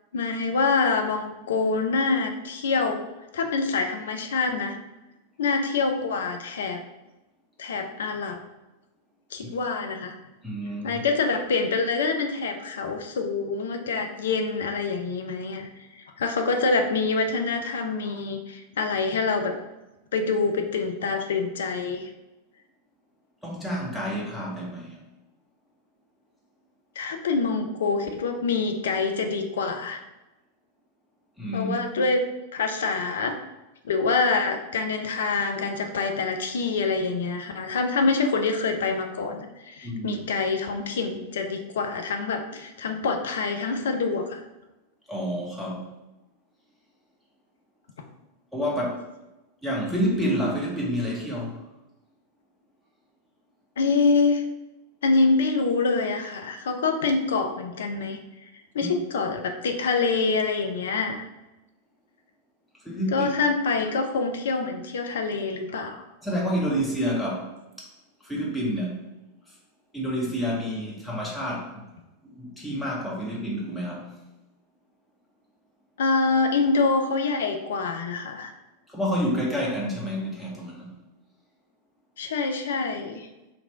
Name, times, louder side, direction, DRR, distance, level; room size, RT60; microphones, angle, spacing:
voice 1, 0.1-3.0 3.3-4.8 5.4-6.8 7.6-8.4 9.3-10.1 10.8-15.7 16.0-19.5 20.1-22.1 27.0-30.0 31.5-32.2 32.5-33.4 33.8-44.4 53.8-54.4 55.0-58.2 58.7-61.3 63.1-66.0 76.0-78.5 82.2-83.3, left 4 dB, 60° left, 5 dB, 0.4 m, -26 dB
voice 2, 10.4-11.0 23.4-25.0 31.4-32.0 39.8-40.2 45.1-45.9 48.5-49.0 49.6-51.6 58.8-58.9 62.8-63.3 66.2-67.5 67.8-67.9 68.2-69.0 69.9-71.8 72.3-74.1 78.9-80.9, equal, ahead, -5 dB, 1.0 m, -29 dB
2.9 x 2.6 x 4.3 m, 0.99 s
figure-of-eight pair, 90°, 0 cm